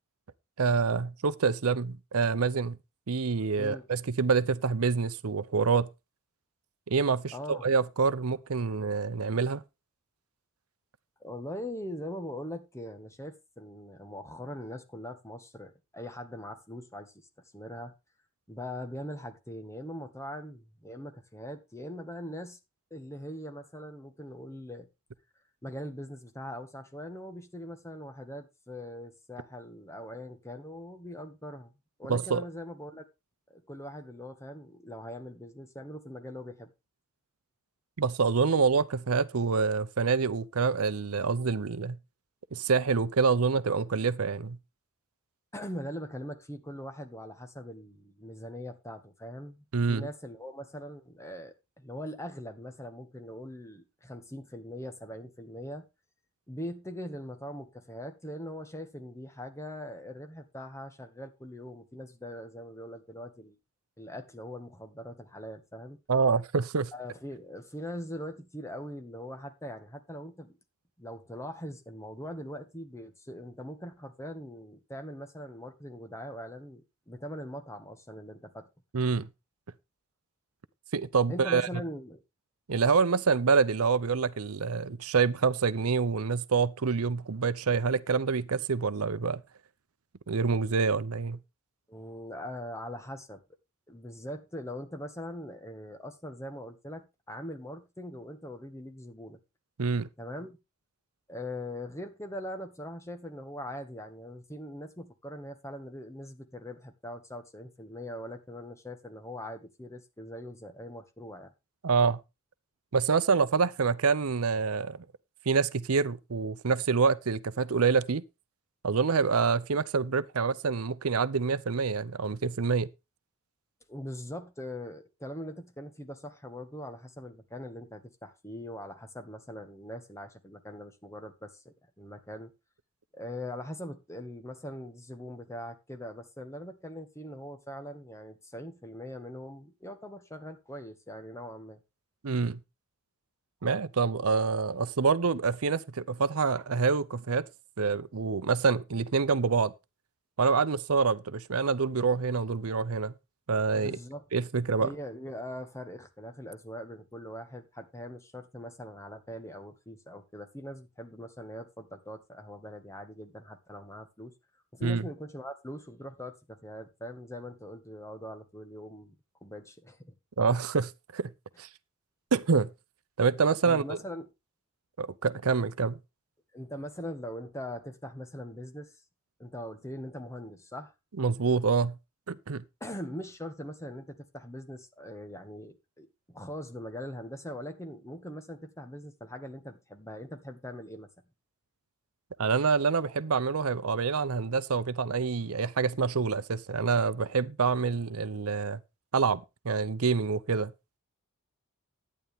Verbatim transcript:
آه شفت يا اسلام آه مازن، في آه، مم. ناس كتير بدأت تفتح بيزنس وحوارات. ايه ما فيش طب اه اي افكار ممكن آه نعملها؟ والله زي ما بقول لك انا شايف ان مؤخرا الناس كلها في مصر، اي حد معاه فلوس وعايز يستثمرها بقى بيعمل حاجتين: يا اما مطاعم يا اما كافيهات، يا اما بقى الناس اللي هي مثلا ممكن نقول مجال البيزنس بتاعها اوسع شويه، ان هو بيشتري مثلا وحدات في الساحل او ايا كان وبيأجرها. بص ولكن انا زي ما بقول لك، كل واحد اللي هو فاهم لو هيعمل بيزنس يعمله في المجال اللي هو بيحبه. بس اظن موضوع الكافيهات وفنادق والكلام ال- قصدي ال- الساحل وكده اظن تبقى مكلفة يعني. ما ده اللي بكلمك فيه، كل واحد وعلى حسب الميزانية بتاعته، فاهم؟ في امم ناس اللي هو مثلا آه، اللي هو الأغلب مثلا ممكن نقول خمسين في المية سبعين في المية بيتجه للمطاعم والكافيهات، لأن هو شايف إن دي حاجة الربح بتاعها شغال كل يوم. وفي ناس ده زي ما بيقولك دلوقتي الأكل هو المخدرات الحلال، فاهم؟ اه آه، في في ناس دلوقتي كتير قوي اللي هو حتى يعني حتى لو انت لو تلاحظ الموضوع دلوقتي بيتص... انت ممكن حرفيا تعمل مثلا ماركتنج ودعاية واعلان بثمن المطعم اصلا اللي انت فاتحه. امم في طب انت آه، مثلا الهوا مثلا البلدي اللي هو بيقول لك ال- الشاي بخمسة جنيه والناس تقعد طول اليوم بكوباية شاي، هل الكلام ده بيكسب ولا بيبقى غير مجزية ولا ايه؟ مم، آه، على حسب. بالذات لو انت مثلا آه، اصلا زي ما قلت لك عامل ماركتنج وانت اوريدي ليك زبونك، امم تمام. آه، غير كده لا، انا بصراحه شايف ان هو عادي. يعني في ناس مفكره ان هي فعلا ر- نسبه الربح بتاعه تسعة وتسعين في المية، ولكن انا شايف ان هو عادي، في ريسك زيه زي اي مشروع يعني. اه بس مثلا لو فتح في مكان آه، فيه ناس كتير وفي نفس الوقت الكفاءات قليلة فيه، أظن هيبقى في مكسب ربح يعني مثلا ممكن يعدي المية في المية يعني أو ميتين في المية. بالظبط. آه، الكلام اللي انت بتتكلم فيه ده صح برضو، على حسب المكان اللي انت هتفتح فيه وعلى حسب مثلا الناس اللي عايشه في المكان ده، مش مجرد بس يعني المكان. آه، على حسب الت- ال- مثلا الزبون بتاعك كده. بس اللي انا بتكلم فيه ان هو فعلا يعني تسعين في المية منهم يعتبر شغال كويس يعني نوعا ما. امم ما طب آه، أصل برضه بيبقى في ناس بتبقى فاتحة قهاوي وكافيهات في ومثلا الاتنين جنب بعض، وأنا قاعد مستغرب طب اشمعنى دول بيروحوا هنا ودول بيروحوا هنا؟ فا إيه بالظبط. الفكرة بقى؟ هي بيبقى فرق اختلاف الأذواق بين كل واحد، حتى هي مش شرط مثلا على غالي أو رخيص أو كده. في ناس بتحب مثلا إن هي تفضل تقعد في قهوة بلدي عادي جدا حتى لو معاها فلوس، وفي ناس ما امم يكونش معاها فلوس وبتروح تقعد في كافيهات، فاهم؟ زي ما أنت قلت يقعدوا على طول اليوم كوباية شاي. اه طب أنت طيب مثلا مثلا ك- كمل كمل. أنت مثلا لو أنت تفتح مثلا بيزنس، أنت قلت لي إن أنت مهندس صح؟ مظبوط اه مش شرط مثلا ان انت تفتح بيزنس آه، يعني خاص بمجال الهندسه، ولكن ممكن مثلا تفتح بيزنس في الحاجه اللي انت بتحبها. انت بتحب تعمل ايه مثلا؟ يعني انا اللي انا بحب اعمله هيبقى بعيد عن هندسه وبعيد عن اي اي حاجه اسمها شغل اساسا. انا بحب اعمل ال- العب يعني الجيمنج وكده.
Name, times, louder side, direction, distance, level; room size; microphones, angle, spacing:
voice 1, 0.6-2.8 3.1-5.9 6.9-9.6 32.1-32.4 38.0-42.0 42.5-44.6 49.7-50.1 66.1-66.9 78.9-79.3 80.9-81.7 82.7-89.4 90.3-91.4 99.8-100.1 111.8-112.2 112.9-115.0 115.5-118.2 118.8-122.9 142.2-142.6 143.6-147.4 147.8-149.7 150.4-153.1 153.5-154.0 154.3-154.9 164.8-165.0 170.4-171.3 171.6-171.7 172.3-172.7 173.2-174.0 175.0-176.0 181.2-181.9 182.3-182.6 192.4-198.8 199.1-200.7, right 5 dB, 80° right, 0.7 m, -26 dB
voice 2, 7.3-7.7 11.2-17.3 17.5-17.9 18.5-22.6 22.9-24.9 25.6-31.7 32.0-33.0 33.5-36.7 45.5-55.9 56.5-63.6 64.0-66.0 66.9-70.6 71.0-78.7 81.3-82.2 91.9-93.4 93.9-99.4 100.2-100.6 101.3-111.5 123.9-132.5 133.1-141.8 153.7-154.3 154.8-164.3 164.7-169.2 169.4-170.1 173.6-174.2 176.5-178.9 179.4-180.9 182.8-191.1, equal, 15° left, 1.8 m, -41 dB
11.5 x 9.6 x 3.5 m
head